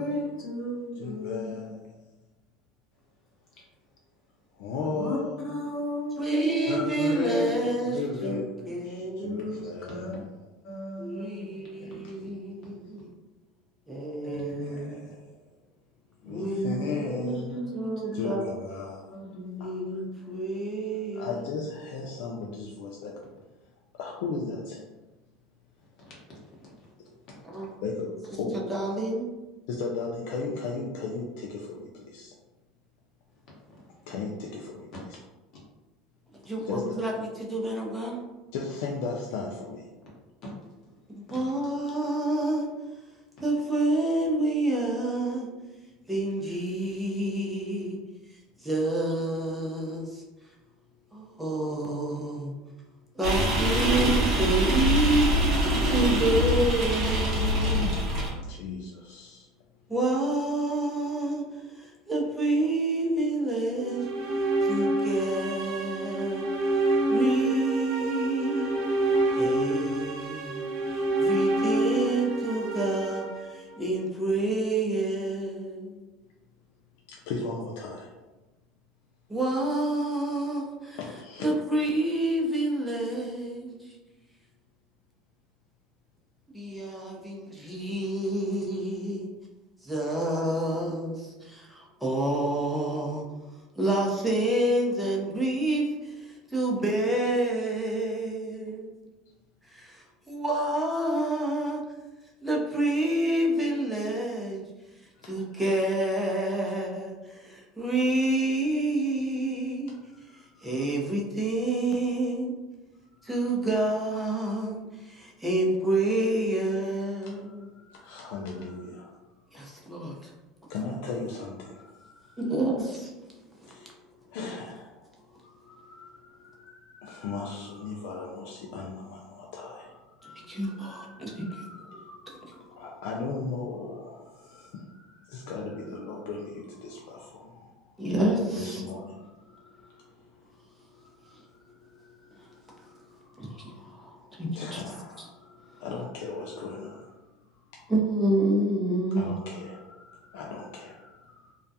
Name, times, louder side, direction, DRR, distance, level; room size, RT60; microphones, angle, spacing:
voice 1, 0.0-1.7 4.9-5.2 5.4-7.5 8.2-8.4 9.2-10.2 10.6-12.3 14.2-14.9 16.3-18.3 19.1-20.8 26.1-26.4 26.6-26.9 33.7-33.8 40.4-40.5 41.3-41.4, left 1 dB, 50° left, -5 dB, 0.9 m, -36 dB
voice 2, 1.0-1.8 4.5-5.4 6.7-7.5 7.9-10.3 11.8-12.4 14.6-15.3 16.2-17.6 18.1-19.1 19.6-19.7 21.2-23.1 23.9-24.9 27.8-28.6 29.7-32.3 34.1-34.9 36.7-37.0 38.5-39.9 57.7-58.1 58.5-59.5 77.1-78.1 81.0-81.5 109.9-110.7 117.2-119.2 119.5-119.7 120.7-122.4 123.6-123.9 124.3-125.1 125.4-137.7 138.6-140.0 141.0-141.1 141.5-142.6 143.1-144.2 144.5-147.8 149.1-151.5, left 4 dB, 75° left, -1 dB, 0.3 m, -37 dB
voice 3, 6.2-8.0 8.2-9.4 11.0-13.1 13.9-15.0 16.3-16.7 17.1-17.3 17.7-18.5 19.6-21.4 27.4-27.7 28.7-29.2 36.5-38.2 41.1-42.7 43.4-45.5 46.1-48.0 48.6-50.2 51.1-52.5 53.2-57.9 59.9-61.5 61.7-64.1 64.6-66.5 66.7-70.6 70.9-73.3 73.5-76.1 79.3-81.0 81.4-83.8 86.5-89.3 89.8-93.2 93.8-98.9 99.7-101.8 102.4-104.6 105.3-109.9 110.6-112.5 113.2-117.6 119.5-120.3 122.4-123.1 123.6-123.7 130.2-131.7 138.0-138.8 143.4-144.8 147.9-149.3, right 1 dB, 5° right, -3 dB, 0.6 m, -28 dB
sound 1, 53.2-58.3, equal, 45° right, 0.8 m, -24 dB
sound 2, 63.8-74.0, right 2 dB, 70° right, 0.4 m, -28 dB
2.3 x 2.1 x 2.6 m, 1.1 s
supercardioid pair, 115°, 0 cm